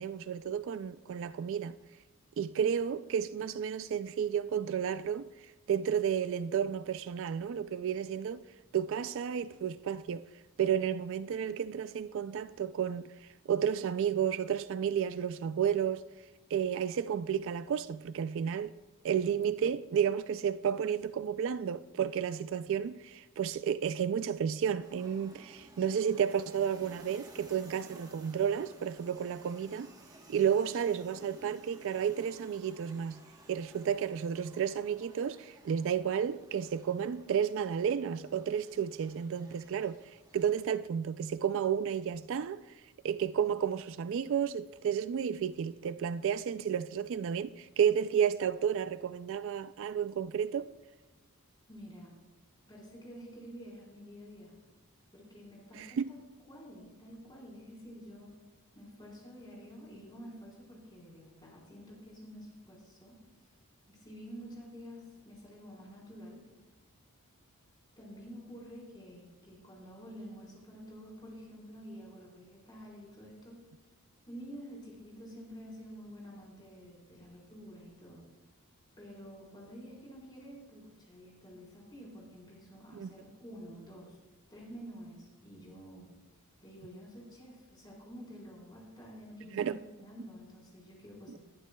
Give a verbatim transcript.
hacemos, sobre todo con, con la comida. Y creo que es más o menos sencillo controlarlo dentro del entorno personal, ¿no? Lo que viene siendo tu casa y tu espacio. Pero en el momento en el que entras en contacto con otros amigos, otras familias, los abuelos, eh, ahí se complica la cosa, porque al final el límite, digamos que se va poniendo como blando, porque la situación, pues eh, es que hay mucha presión. Hay un- no sé si te ha pasado alguna vez que tú en casa lo controlas, por ejemplo con la comida, y luego sales o vas al parque y claro, hay tres amiguitos más. Y resulta que a los otros tres amiguitos les da igual que se coman tres magdalenas o tres chuches. Entonces, claro, ¿que ¿dónde está el punto? Que se coma una y ya está, eh, que coma como sus amigos. Entonces es muy difícil. Te planteas en si lo estás haciendo bien. ¿Qué decía esta autora? ¿Recomendaba algo en concreto? Mira, parece que describieras mi día a día, porque me pasa tal cual, tal cual. Es decir, yo me esfuerzo a diario y digo me esfuerzo porque de verdad siento que es un esfuerzo. Si bien muchos días me sale como más natural, también ocurre que, que cuando hago el almuerzo para todos, por ejemplo, y hago los vegetales y todo esto, mi niño desde chiquitito siempre ha sido muy buen amante de, de las verduras y todo. Pero cuando hay días que no quiere, pucha, ahí está el desafío, porque empiezo a Mm. hacer uno, dos, tres menúes y yo le digo, yo no soy chef, o sea, cómetelo, basta, ya no te estoy Claro. cocinando, entonces yo quiero cocinar.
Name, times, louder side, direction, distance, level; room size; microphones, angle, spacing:
voice 1, 0.0-1.7 2.4-5.3 5.7-8.4 8.7-10.2 10.6-16.0 16.5-18.7 19.0-29.9 30.3-40.0 40.3-42.6 43.0-50.7 55.7-56.1 82.9-83.1 89.5-89.8, right 8 dB, 60° right, 0.3 m, -32 dB
sound 1, 24.8-40.7, right 1 dB, 15° right, 1.1 m, -56 dB
voice 2, 51.7-52.2 52.7-54.6 55.1-56.2 56.5-58.3 58.7-63.2 63.9-66.5 68.0-73.6 74.3-78.3 79.0-84.2 84.5-86.1 86.6-91.4, equal, 20° left, 4.1 m, -49 dB
20.0 x 11.5 x 2.3 m
head